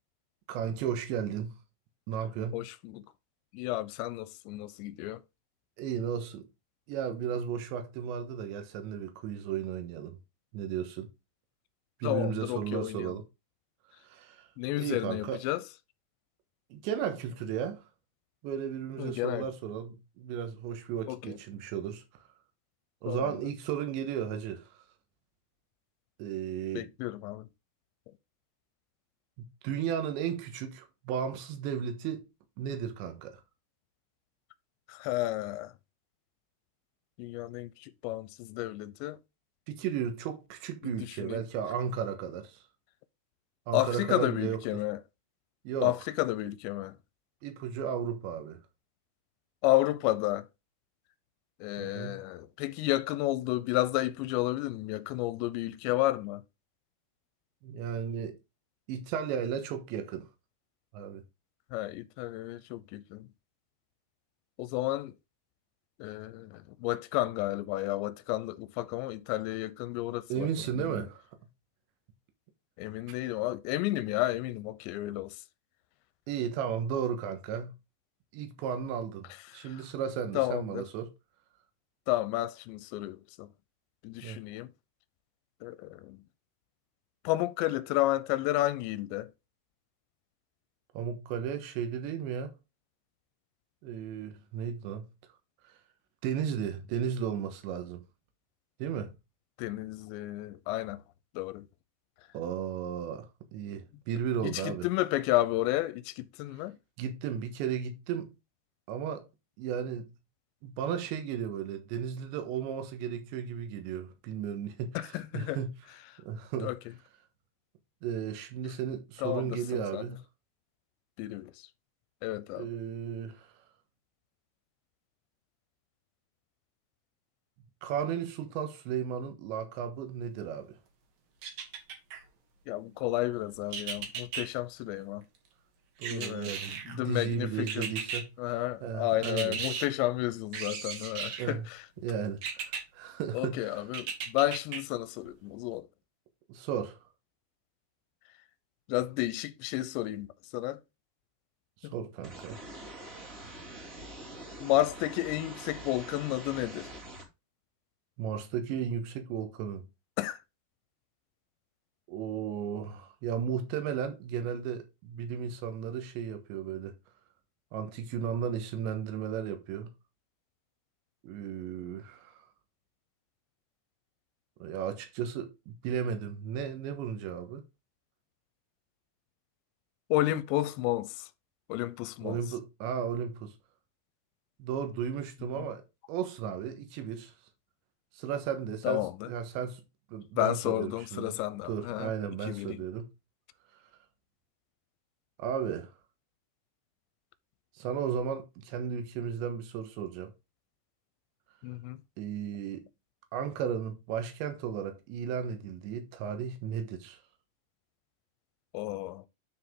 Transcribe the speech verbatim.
Kanki hoş geldin. Ne yapıyorsun? Hoş bulduk. İyi abi sen nasılsın? Nasıl gidiyor? İyi ne olsun. Ya biraz boş vaktim vardı da gel seninle bir quiz oyun oynayalım. Ne diyorsun? Birbirimize Tamamdır, okey sorular oynayalım. soralım. Ne İyi üzerine kanka. yapacağız? Genel kültür ya. Böyle Hı, birbirimize sorular genel. soralım. Biraz hoş bir vakit Okey. geçirmiş olur. O zaman ilk Tamamdır. sorun geliyor hacı. Ee, Bekliyorum abi. Dünyanın en küçük bağımsız devleti nedir kanka? Ha, dünyanın en küçük bağımsız devleti. Fikir yürüt, çok küçük bir Bir ülke. düşüneyim. Belki Ankara kadar. Ankara kadar Afrika'da bir bile ülke yoktur. mi? Yok. Afrika'da bir ülke mi? İpucu Avrupa abi. Avrupa'da. Hı hı. Ee, peki yakın olduğu, biraz daha ipucu alabilir miyim? Yakın olduğu bir ülke var mı? Yani İtalya ile çok yakın abi. Ha, İtalya'ya çok yakın. O zaman Ee, Vatikan galiba ya. Vatikan da ufak ama İtalya'ya yakın bir orası var. Eminsin değil mi? Bilmiyorum. Emin değilim ama eminim ya, eminim. Okey, öyle olsun. İyi tamam doğru kanka. İlk puanını aldın. Şimdi sıra sende. Sen bana Tamamdır. sor. Tamam, ben şimdi soruyorum sana. Bir Hı. düşüneyim. Ee, Pamukkale travertenleri hangi ilde? Pamukkale şeyde değil mi ya? Ee, neydi lan? Denizli. Denizli olması lazım. Değil mi? Denizli. Aynen. Doğru. Aa, iyi. Bir bir oldu Hiç abi. gittin mi peki abi oraya? Hiç gittin mi? Gittim. Bir kere gittim. Ama yani bana şey geliyor böyle. Denizli'de olmaması gerekiyor gibi geliyor. Bilmiyorum niye. Okey. Ee, şimdi senin sorun Tamamdır, geliyor sıra abi. sende. Biri bir. Evet abi. Ee, Kanuni Sultan Süleyman'ın lakabı nedir abi? Ya bu kolay biraz abi ya. Muhteşem Süleyman. Değil Doğru mi? eğer The diziyi bile Magnificent. izlediysen. Ha, Ee, aynen aynen. aynen. Muhteşem bir yazılım zaten. Değil mi? Ee, yani Okey abi. Ben şimdi sana soruyorum o zaman. sor. Biraz değişik bir şey sorayım ben sana. Sor kanka. Mars'taki en yüksek volkanın adı nedir? Mars'taki en yüksek volkanı. O ya muhtemelen genelde bilim insanları şey yapıyor böyle. Antik Yunan'dan isimlendirmeler yapıyor. Ee, Ya açıkçası bilemedim. Ne ne bunun cevabı? Olympus Mons. Olympus Mons. Olympus. Aa Olympus. Doğru Hı duymuştum hı. ama olsun abi. iki bir. Sıra sende. Sen Tamamdır. ya sen ben Ben soruyorum sordum, sıra şimdi. sende abi. Dur. Ha, Aynen ben iki bir. soruyorum. Abi sana o zaman kendi ülkemizden bir soru soracağım. Hı hı. Ee, Ankara'nın başkent olarak ilan edildiği tarih nedir? O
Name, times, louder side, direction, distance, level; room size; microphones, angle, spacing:
voice 1, 0.5-1.6 2.1-2.6 5.8-6.5 6.9-10.2 10.5-11.1 12.0-13.3 14.0-14.5 14.8-15.4 16.7-17.9 18.4-22.3 23.0-24.8 26.2-26.9 29.4-32.3 32.6-33.4 39.7-42.6 43.7-44.6 45.7-46.0 47.4-48.6 51.8-52.2 57.6-58.4 58.9-60.3 60.9-61.2 70.3-71.2 76.3-77.7 78.3-81.1 84.2-84.4 91.0-92.5 93.8-95.1 95.6-95.7 96.2-98.1 98.8-99.1 102.3-104.9 107.0-108.4 108.9-109.3 109.6-110.1 110.6-115.7 116.2-116.7 118.0-120.2 122.6-123.5 127.8-130.8 136.0-139.6 141.4-141.7 142.0-143.9 146.5-147.0 151.8-152.6 158.2-159.9 162.1-166.9 167.7-169.9 171.2-172.5 174.6-177.6 182.2-183.6 184.6-185.8 186.1-187.3 188.1-189.8 190.1-193.1 195.4-195.9 197.8-200.3 202.2-202.9 203.3-207.2, right 8 dB, 80° right, 3.5 m, -34 dB
voice 2, 2.5-3.0 3.5-5.2 12.0-13.1 14.6-15.6 19.0-19.5 21.1-21.4 23.1-23.3 26.7-27.5 34.9-35.7 37.2-39.2 40.8-41.4 43.7-45.0 45.8-47.0 49.6-50.4 51.6-56.4 61.7-63.3 64.6-65.1 66.0-70.5 70.8-70.9 72.8-75.4 79.6-79.7 80.3-80.8 82.1-83.5 84.0-84.7 85.6-86.2 87.2-89.3 99.6-101.0 101.4-101.7 104.4-106.8 115.0-115.6 116.6-116.8 119.2-120.1 121.2-121.5 122.2-122.7 132.7-135.2 136.1-136.5 136.9-137.9 138.4-141.8 143.3-145.9 148.9-150.8 151.8-151.9 154.6-156.9 160.2-160.4 180.1-181.3 181.7-182.4 185.6-185.7 188.8-189.3 190.4-192.1 192.5-192.8 201.6-202.0 208.7-209.3, left 16 dB, 85° left, 2.9 m, -31 dB
sound 1, 131.4-132.2 133.7-134.5 136.0-137.0 137.7-138.2 139.2-139.9 140.5-141.5 142.4-142.8 143.9-144.8 145.3-145.4, right 6 dB, 60° right, 2.8 m, -36 dB
sound 2, 152.2-157.2, right 1 dB, 30° right, 1.7 m, -45 dB
9.8 x 4.8 x 3.7 m
omnidirectional pair, 5.1 m